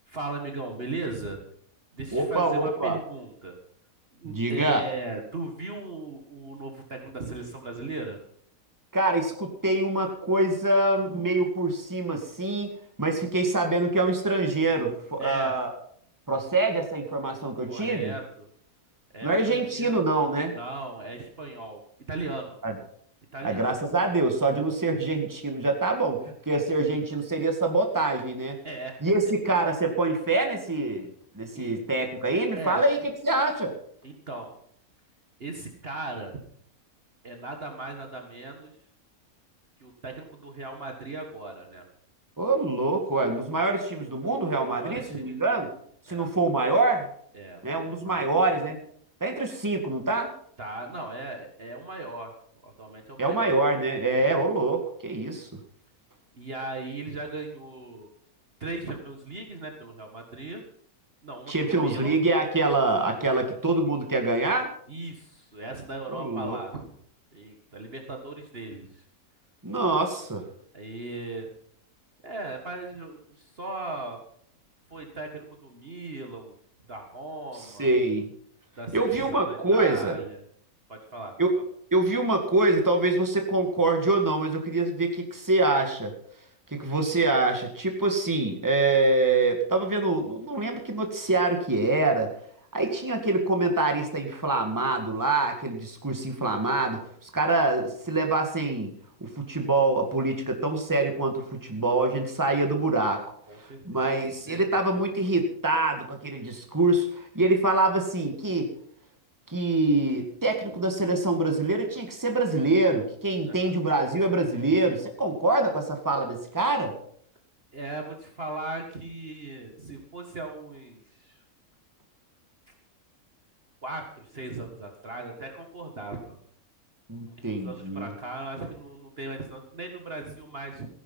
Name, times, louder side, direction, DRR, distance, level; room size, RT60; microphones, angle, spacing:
voice 1, 0.1-1.4 1.9-3.6 4.1-8.2 15.2-15.5 17.6-18.5 19.1-20.0 20.5-21.8 22.1-22.6 23.3-23.7 28.6-29.0 31.5-31.7 32.5-32.9 34.0-34.6 35.4-36.4 37.2-38.7 39.8-41.8 44.6-45.6 46.1-46.3 47.3-47.6 48.0-48.4 50.6-52.3 52.6-53.5 54.2-54.4 56.3-58.1 58.6-60.6 61.2-62.2 63.2-63.5 64.9-66.8 67.3-69.0 70.7-71.5 72.2-74.2 74.9-76.6 76.9-78.0 78.8-80.4 80.9-81.3 103.5-104.1 104.5-104.6 113.5-113.7 117.7-121.4 123.8-126.4 127.4-130.9, right 2 dB, 40° right, 3 dB, 1.8 m, -38 dB
voice 2, 2.1-3.0 4.2-4.8 8.9-12.7 13.0-15.7 16.3-18.2 19.2-20.5 22.6-22.8 23.4-28.6 29.0-31.1 31.3-33.7 42.4-45.7 46.1-47.1 47.6-48.8 49.2-50.3 53.2-55.5 61.5-64.7 66.1-66.6 69.6-70.4 77.8-78.3 78.9-80.2 81.4-81.6 81.9-86.1 86.7-92.3 92.7-98.9 99.2-103.2 103.6-108.7 109.5-117.0 127.1-128.1, right 2 dB, 15° right, 4 dB, 2.0 m, -25 dB
15.0 x 11.0 x 5.6 m, 0.63 s
omnidirectional pair, 1.5 m